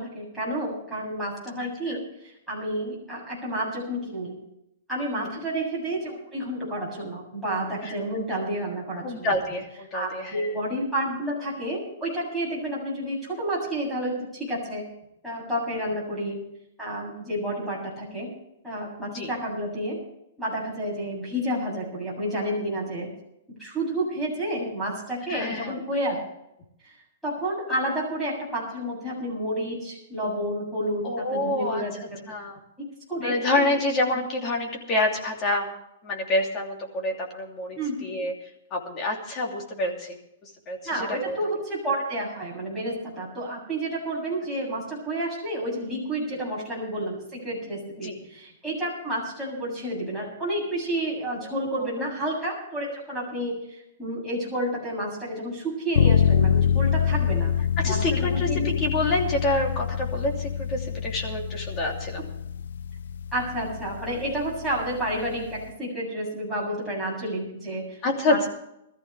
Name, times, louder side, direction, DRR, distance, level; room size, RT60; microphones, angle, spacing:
voice 1, 0.0-4.4 4.9-9.3 9.9-14.8 15.2-16.4 16.8-18.3 18.6-20.0 20.4-23.1 23.6-26.2 26.8-26.9 27.2-31.9 33.1-33.4 37.8-37.9 40.8-57.5 57.8-58.7 63.3-68.0 68.2-68.5, right 1 dB, ahead, -5 dB, 7.5 m, -30 dB
voice 2, 5.1-5.4 7.8-7.9 9.0-10.6 19.1-19.3 25.3-25.7 31.0-32.6 33.2-35.7 36.0-38.3 38.7-41.4 46.3-46.4 48.0-48.2 51.6-52.1 57.8-62.3 68.0-68.5, left 2 dB, 25° left, 1 dB, 2.9 m, -28 dB
sound 1, 55.9-65.7, left 8 dB, 80° left, 0.5 m, -26 dB
21.5 x 14.0 x 3.3 m, 0.81 s
hypercardioid pair, 165°, 0 cm